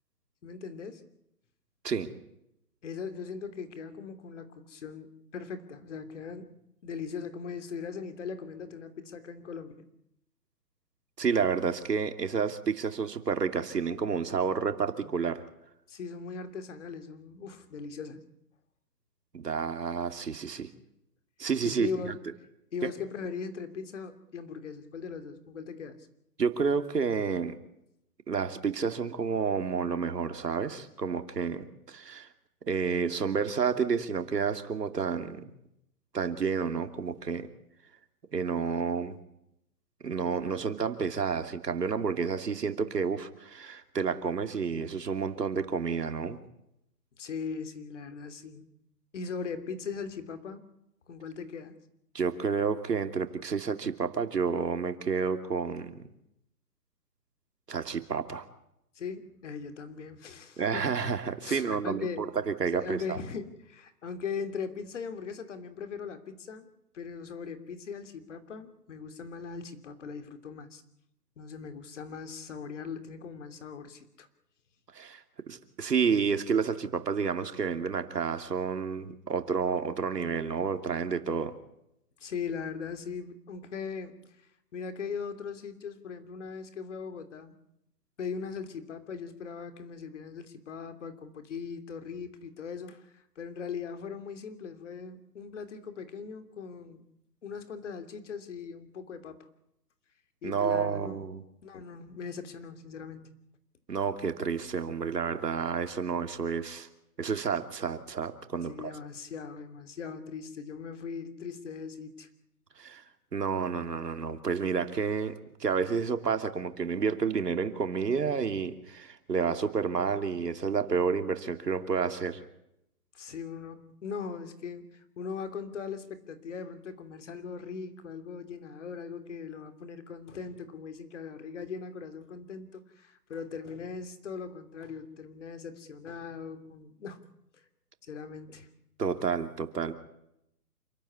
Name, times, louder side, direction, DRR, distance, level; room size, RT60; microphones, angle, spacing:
voice 1, 0.4-1.0 2.8-6.5 6.8-9.8 15.0-15.2 15.9-18.2 21.6-22.2 22.7-26.0 47.2-48.6 49.1-50.6 51.1-51.8 58.9-60.9 61.4-62.2 62.7-66.7 66.9-70.8 71.4-74.3 82.2-87.6 88.2-97.0 97.4-99.5 100.4-101.2 101.6-103.3 108.7-112.3 123.1-137.2 138.1-138.7, left 5 dB, 50° left, 10 dB, 3.0 m, -39 dB
voice 2, 11.2-15.4 19.3-20.7 21.4-22.2 22.8-22.9 26.4-27.5 28.3-32.3 32.7-35.4 36.1-37.5 38.3-39.2 40.0-46.4 52.1-56.0 57.7-58.5 60.6-63.2 74.9-81.5 100.4-101.4 103.9-106.9 107.2-108.9 112.8-113.0 113.3-122.4 139.0-139.9, right 6 dB, 85° right, 7 dB, 2.9 m, -30 dB
28.0 x 13.0 x 9.8 m, 0.82 s
hypercardioid pair, 165°, 47 cm